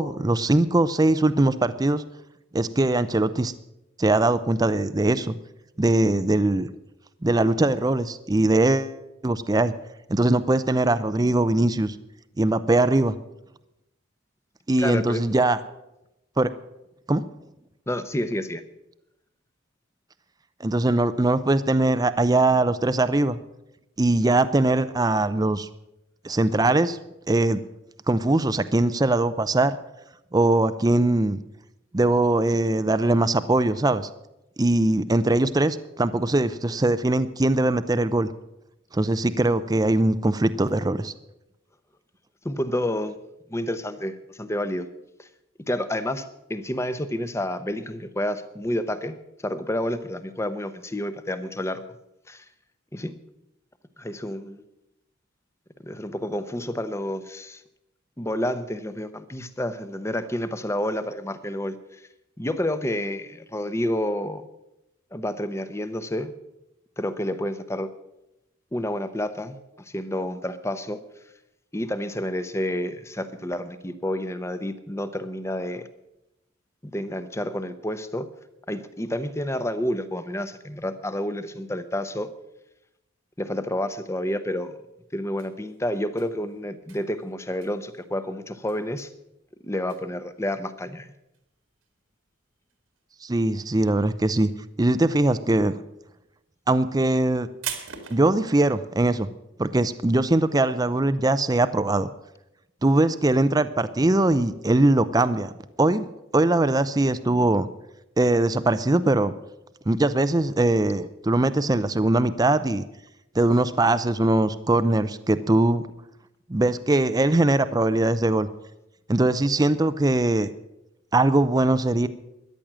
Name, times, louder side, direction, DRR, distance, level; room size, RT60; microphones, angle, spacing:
voice 1, 0.0-2.0 2.5-3.5 4.0-5.3 5.8-6.7 7.2-8.9 9.2-9.7 10.1-11.9 12.4-13.2 14.7-15.6 16.4-16.5 17.1-17.2 20.6-23.4 24.0-25.7 26.2-27.0 27.3-27.6 28.1-29.7 30.3-31.4 31.9-34.1 34.6-38.3 38.9-41.1 93.2-94.5 94.8-95.7 96.7-97.5 98.1-99.3 99.6-102.1 102.8-105.5 105.8-106.1 106.3-107.7 108.2-109.3 109.9-112.8 113.4-115.8 116.5-118.5 119.1-120.5 121.1-122.1, right 2 dB, 20° right, 13 dB, 0.5 m, -21 dB
voice 2, 14.8-15.2 17.9-18.6 42.4-43.2 43.5-44.9 45.2-45.3 45.7-46.2 46.5-49.2 49.4-51.9 52.3-52.4 52.9-53.1 54.0-54.6 55.8-57.6 58.2-62.0 62.4-64.4 65.1-66.3 67.0-67.9 68.7-69.6 69.9-71.0 71.7-75.9 76.8-78.3 78.7-82.3 83.4-84.8 85.1-89.1 89.6-91.1, left 1 dB, 15° left, 12 dB, 0.8 m, -29 dB
sound 1, 85.2-93.2 93.4-94.1 94.4-98.3, right 8 dB, 80° right, 2.0 m, -41 dB
13.5 x 10.5 x 7.4 m, 0.90 s
head